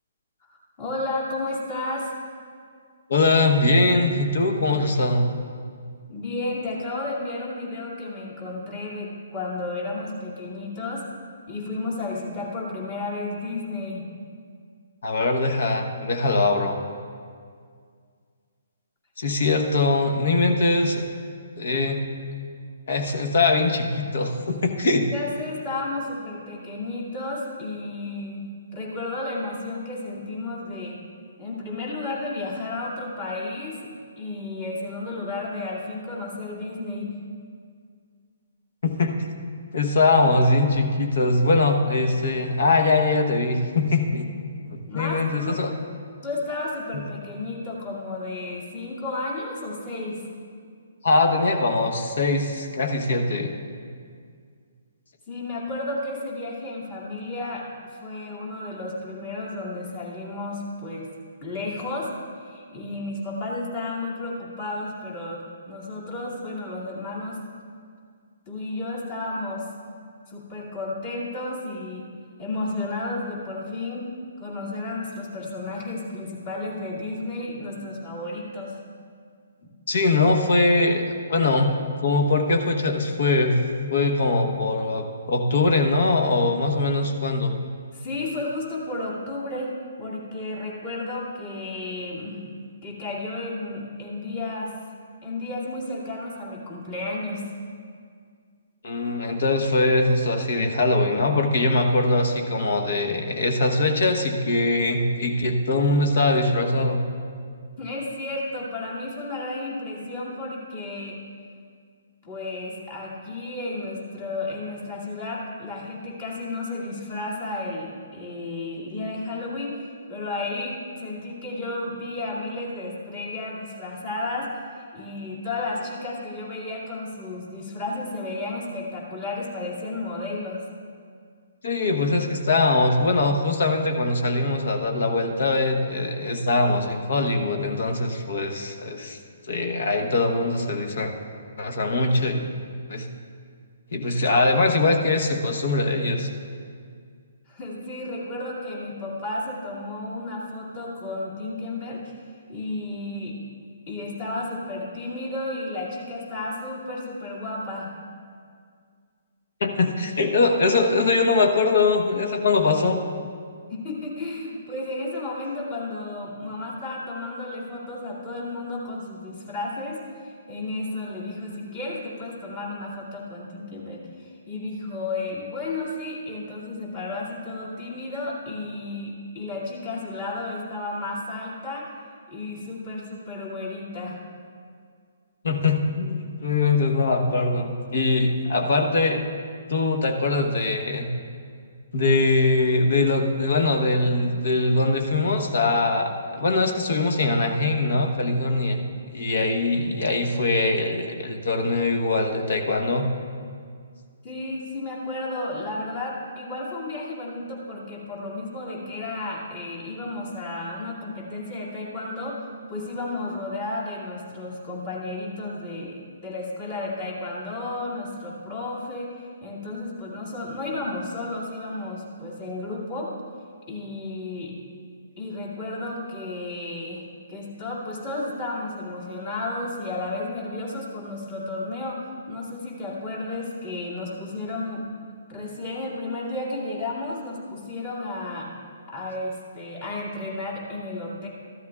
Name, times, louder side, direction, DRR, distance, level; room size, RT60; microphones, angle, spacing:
voice 1, 0.8-2.1 6.1-11.0 11.5-14.0 25.1-28.5 28.7-31.0 31.4-33.9 34.2-37.1 44.8-45.6 46.2-50.2 55.3-61.1 61.4-62.1 62.4-67.4 68.5-69.7 70.3-72.0 72.4-74.1 74.4-78.8 87.9-92.5 92.8-94.7 95.2-97.5 107.8-111.2 112.2-130.6 147.5-153.4 153.9-157.9 163.7-181.9 182.3-184.2 204.2-223.2 223.7-224.5 225.2-234.9 235.3-238.5 238.9-241.3, left 2 dB, 40° left, -4 dB, 2.3 m, -32 dB
voice 2, 3.1-5.3 15.0-16.8 19.2-21.0 21.6-22.0 22.9-25.1 38.8-39.1 39.7-44.3 44.6-45.7 51.0-53.5 79.9-81.0 81.3-81.7 82.0-83.6 83.9-87.6 98.8-107.0 131.6-139.2 139.5-141.1 141.6-142.4 142.9-143.0 143.9-146.3 159.6-163.0 185.4-189.3 189.7-191.1 191.9-198.9 199.1-203.1, left 3 dB, 65° left, 4 dB, 1.1 m, -22 dB
14.0 x 12.5 x 2.4 m, 2.1 s
figure-of-eight pair, 135°, 0 cm